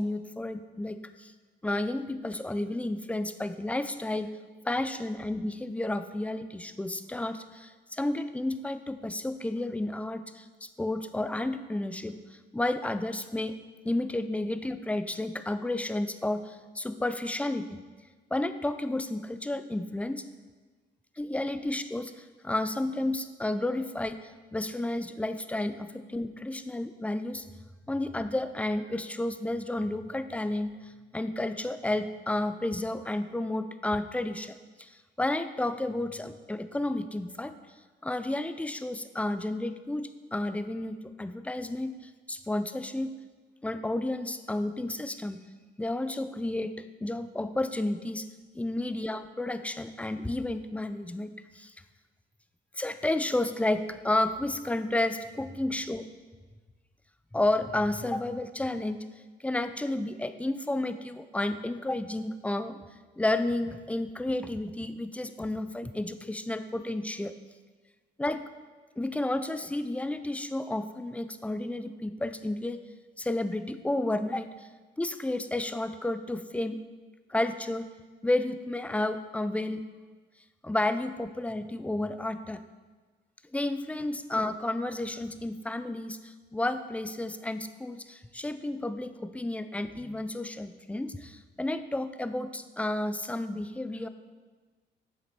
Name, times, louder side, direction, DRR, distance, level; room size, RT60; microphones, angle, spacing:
voice 1, 0.0-1.3 1.6-4.3 4.6-12.2 12.5-13.6 13.8-17.8 18.3-20.3 21.2-24.2 24.5-27.5 27.9-37.6 38.0-42.0 42.3-43.1 43.6-45.4 45.8-46.7 47.0-48.3 48.5-51.7 52.8-56.1 57.3-59.0 59.4-62.8 63.2-67.3 68.2-68.4 69.0-72.8 73.2-74.7 75.0-76.8 77.3-77.9 78.2-79.8 80.6-82.6 83.5-94.1, left 1 dB, 5° left, 11 dB, 0.4 m, -31 dB
7.7 x 7.0 x 4.3 m, 1.4 s
cardioid pair, 90°, 20 cm